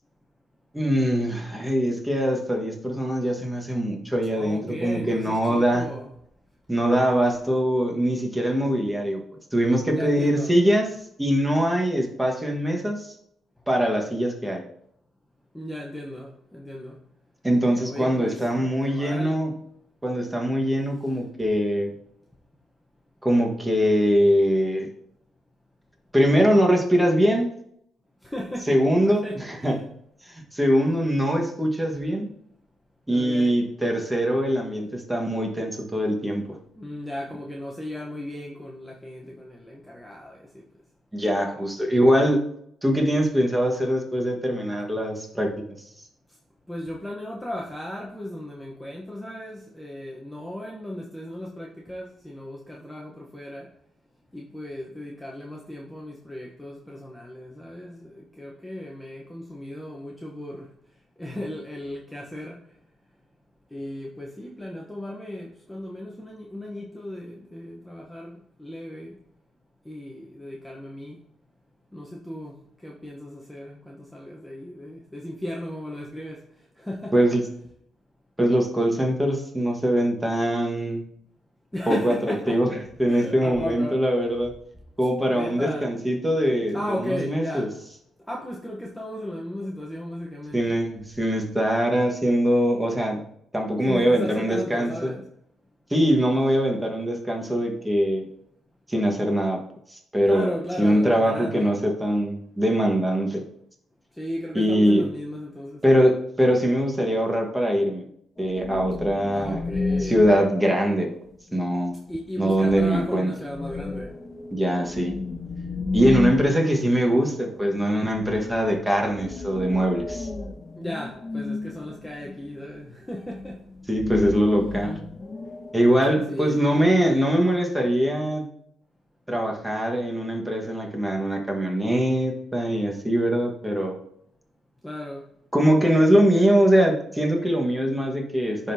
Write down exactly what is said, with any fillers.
Mm, ay, es que hasta diez personas ya se me hace mucho ahí Ok, adentro, como que entonces no da, tipo, no da abasto ni siquiera el mobiliario, pues. Tuvimos que ya pedir entiendo. sillas y no hay espacio en mesas para las sillas que hay. Ya entiendo, entiendo. Entonces, Oye, cuando está pues muy mal. lleno, cuando está muy lleno, como que, como que, primero no respiras bien, segundo, Ok, segundo no escuchas bien ok. y tercero, el ambiente está muy tenso todo el tiempo. Mm, ya como que no se llevan muy bien con la gente, con el encargado y así, pues. Ya, justo. Igual, ¿tú qué tienes pensado hacer después de terminar las prácticas? Pues yo planeo trabajar pues donde me encuentro, ¿sabes? Eh, no en donde estoy haciendo las prácticas, sino buscar trabajo por fuera y pues dedicarle más tiempo a mis proyectos personales, ¿sabes? Creo que me he consumido mucho por el, el quehacer y pues sí, planeo tomarme pues, cuando menos un, añi- un añito de, de trabajar leve y dedicarme a mí. No sé tú qué piensas hacer en cuanto salgas de ahí, de, de ese infierno como lo describes. Pues, pues los call centers no se ven tan poco atractivos en este ¿A momento, poco? la verdad. Como para un Neta. descansito de, de Ah, ok, unos ya. meses, Ah, pues creo que estamos en la misma situación, básicamente. sin, sin estar haciendo, o sea, tampoco me Sin voy a aventar estresarse un tanto, ¿sabes? descanso. Sí, no me voy a aventar un descanso de que sin hacer nada, pues, Claro, pero sin un claro, trabajo que no sea tan demandante. sí, creo que estamos en las Y, mismas entonces. pero, pero sí me gustaría ahorrar para irme eh, a Ah, ok. otra ciudad grande, pues, no, Y, y no buscar donde me trabajo en una encuentro. ciudad más grande. Ya, sí. Y en una empresa que sí me guste, pues no en una empresa de carnes o de muebles. Ya, pues es que son las que hay aquí, ¿sabes? Sí, pues es lo local. E igual, pues Sí. no me, no me molestaría trabajar en una empresa en la que me dan una camioneta y así, ¿verdad? Pero Claro. como que no es lo mío, o sea, siento que lo mío es más de que estar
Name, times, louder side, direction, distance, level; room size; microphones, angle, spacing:
voice 1, 0.7-5.9 6.7-9.2 9.5-10.9 11.2-13.1 13.7-14.6 17.4-19.5 20.0-21.9 23.2-24.9 26.1-27.5 28.7-29.8 30.5-32.3 33.1-36.4 41.1-42.4 42.8-45.5 77.1-77.4 78.4-81.0 81.9-82.1 82.5-82.7 83.0-84.5 85.0-87.7 90.5-93.2 93.5-95.1 95.9-98.3 98.9-99.6 99.9-100.5 100.8-103.4 104.5-105.0 105.8-108.0 108.4-109.6 110.0-111.1 111.5-111.9 112.4-113.3 114.5-115.2 115.9-120.3 123.9-125.0 125.7-128.5 129.3-134.0 135.5-138.7, equal, 10° right, 1.4 m, -22 dB
voice 2, 4.3-6.1 9.9-10.6 15.5-17.0 17.9-19.4 28.2-29.8 33.1-33.6 36.8-40.6 46.7-53.7 54.3-60.7 61.2-62.6 63.7-69.1 69.8-71.2 71.9-76.4 76.8-77.1 81.7-82.7 83.1-84.0 85.3-85.9 86.7-87.8 88.3-90.8 93.8-95.3 97.5-97.6 100.3-101.8 104.2-105.8 109.3-110.2 112.1-114.1 120.8-123.6 124.2-124.4 126.3-126.6 134.8-135.2, left 1 dB, 5° left, 0.9 m, -36 dB
sound 1, 108.4-111.2 112.1-112.2 112.5-122.8 123.3-126.0, left 3 dB, 25° left, 0.5 m, -32 dB
9.8 x 3.9 x 2.7 m
cardioid pair, 90°, 0 cm